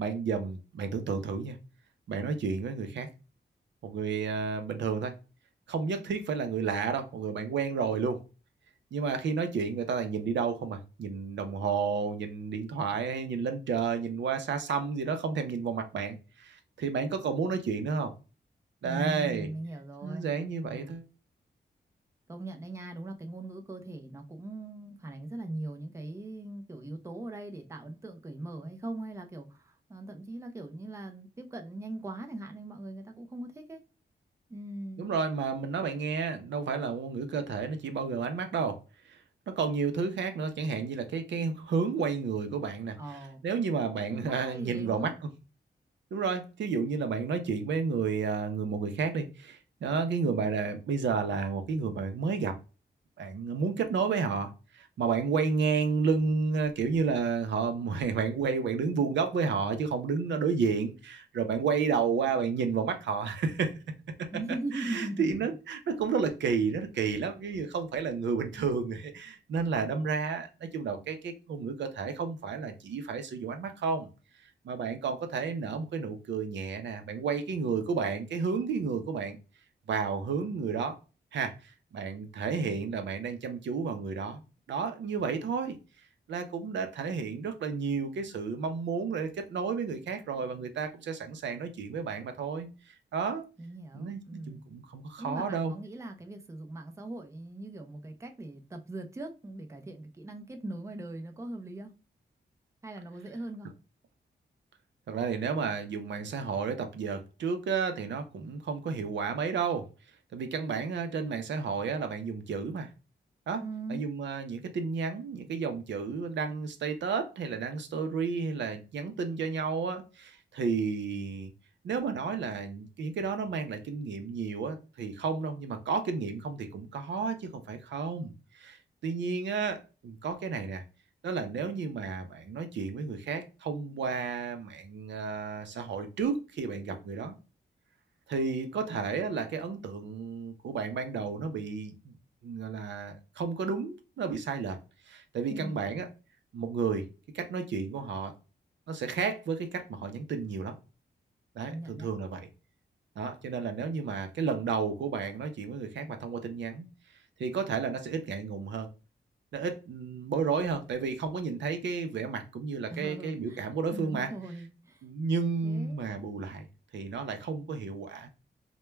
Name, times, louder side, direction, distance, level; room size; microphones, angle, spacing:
voice 1, 0.0-1.6 2.1-3.1 3.8-5.1 5.7-8.2 8.9-18.1 18.8-19.5 20.0-21.1 35.0-38.8 39.1-39.2 39.5-45.1 46.1-52.5 53.2-63.7 64.7-74.1 74.6-79.4 79.9-81.0 81.3-84.4 84.7-85.8 86.3-92.7 93.1-93.5 93.9-95.7 105.1-109.9 110.3-112.9 113.5-113.6 113.9-121.5 121.8-128.8 129.0-130.8 131.2-137.4 138.3-142.2 142.4-144.8 145.1-146.0 146.5-147.0 147.3-148.3 148.9-150.7 151.6-152.5 153.2-156.9 157.4-158.9 159.5-164.3 165.0-166.7 166.9-168.3, right 5 dB, 85° right, 0.5 m, -31 dB
voice 2, 18.8-20.3 20.6-21.0 22.3-33.8 34.5-35.0 43.0-43.4 44.1-45.1 64.3-65.3 93.6-94.6 95.2-101.9 102.8-103.7 113.6-114.0 145.5-145.9 151.7-152.1 162.9-165.0 165.6-166.0, right 2 dB, 15° right, 0.4 m, -40 dB
2.2 x 2.1 x 3.0 m
wide cardioid pair, 115°, 18 cm